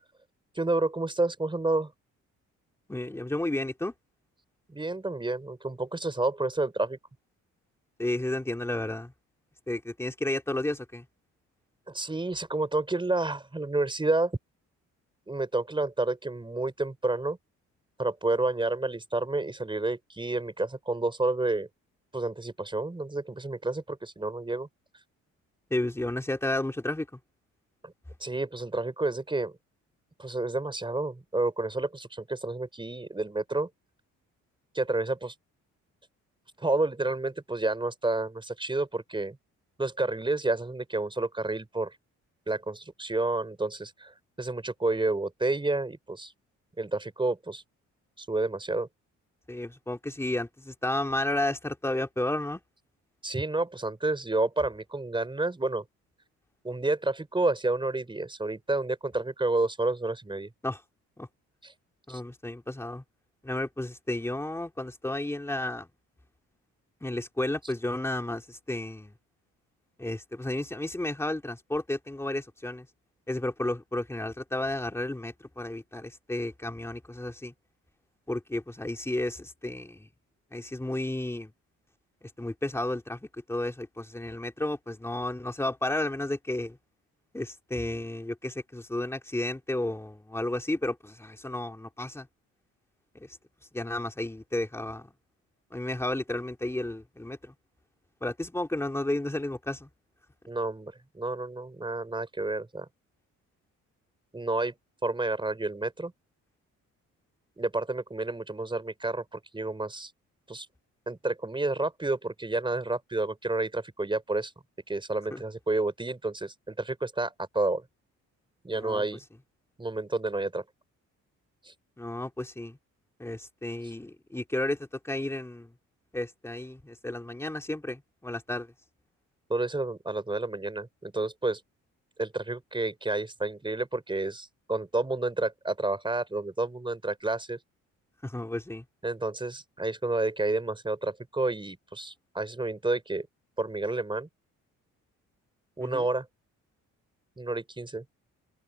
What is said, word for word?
¿Qué onda, bro? ¿Cómo estás? ¿Cómo has andado? Eh, yo yo muy bien, ¿y tú? Bien también, aunque un poco estresado por esto del tráfico. Sí, sí te entiendo, la verdad. Este, ¿que tienes que ir allá todos los días o qué? Sí, sí, como tengo que ir la- a la universidad, me tengo que levantar de que muy temprano para poder bañarme, alistarme y salir de aquí en mi casa con dos horas de, pues, de anticipación antes de que empiece mi clase, porque si no, no llego. Sí, pues, y aún así ya te da mucho tráfico. Sí, pues el tráfico es de que, pues es demasiado. Pero con eso la construcción que están haciendo aquí del metro, que atraviesa pues todo literalmente, pues ya no está, no está chido porque los carriles ya se hacen de que a un solo carril por la construcción, entonces se hace mucho cuello de botella y pues el tráfico pues sube demasiado. Sí, pues, supongo que si antes estaba mal, ahora debe estar todavía peor, ¿no? Sí, no, pues antes yo para mí con ganas, bueno, un día de tráfico hacía una hora y diez, ahorita un día con tráfico hago dos horas, dos horas y media. No, no, no, me está bien pasado. A ver, pues este, yo cuando estaba ahí en la, en la escuela, pues yo nada más, este, este, pues a mí, sí- a mí sí me dejaba el transporte, yo tengo varias opciones. Este, pero por lo, por lo general trataba de agarrar el metro para evitar este camión y cosas así. Porque pues ahí sí es, este, ahí sí es muy, este, muy pesado el tráfico y todo eso. Y pues en el metro, pues no, no se va a parar, al menos de que, este, yo qué sé, que suceda un accidente o, o algo así, pero pues o eso no, no pasa. Este, pues ya nada más ahí te dejaba, a mí me dejaba literalmente ahí el, el metro. Para ti supongo que no, no es el mismo caso. No, hombre, no, no, no, nada, nada que ver, o sea, no hay forma de agarrar yo el metro. Y aparte me conviene mucho más usar mi carro porque llego más, pues, entre comillas, rápido, porque ya nada es rápido, a cualquier hora hay tráfico ya por eso, de que solamente se hace cuello de botella, entonces el tráfico está a toda hora. Ya no No, pues hay sí. momento donde no haya tráfico. No, pues sí. Este, y, y qué hora te toca ir en, este, ahí, este, en las mañanas siempre, o en las tardes. Todo eso a las nueve de la mañana. Entonces, pues, el tráfico que, que hay está increíble porque es donde todo el mundo entra a trabajar, donde todo el mundo entra a clases. Pues sí. Entonces, ahí es cuando de que hay demasiado tráfico y, pues, a veces me viento de que por Miguel Alemán, una Ujú. hora, una hora y quince.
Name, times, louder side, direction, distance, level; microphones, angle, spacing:
voice 1, 0.5-1.9 4.7-7.0 11.9-14.4 15.3-17.4 18.0-21.7 22.1-24.7 27.8-27.9 28.2-29.5 30.2-33.7 34.7-35.3 36.6-39.4 39.8-41.9 42.5-44.1 44.4-46.3 46.8-47.6 48.2-48.9 53.2-55.8 56.6-60.5 61.6-61.7 62.1-62.2 100.5-102.9 104.3-104.7 105.0-106.1 107.6-110.1 110.5-110.7 111.1-114.5 114.9-117.8 118.6-119.2 119.8-120.6 121.6-121.7 129.5-131.6 132.2-137.6 139.0-143.3 143.6-144.3 145.8-146.3 147.4-148.0, right 2 dB, 15° right, 4.8 m, -30 dB
voice 2, 2.9-3.9 8.0-9.1 9.7-11.1 25.7-27.2 49.5-52.6 60.6-60.8 61.2-61.3 62.1-63.0 63.4-65.9 67.0-69.1 70.0-72.9 73.3-77.5 78.3-80.1 80.5-81.5 82.2-86.8 87.3-92.3 93.1-93.4 93.7-95.1 95.7-97.5 98.2-99.9 115.3-115.4 118.7-119.0 122.0-122.8 123.2-125.7 126.1-128.7 138.2-138.8 145.8-146.1, left 1 dB, 10° left, 2.6 m, -32 dB
cardioid pair, 90°, 30 cm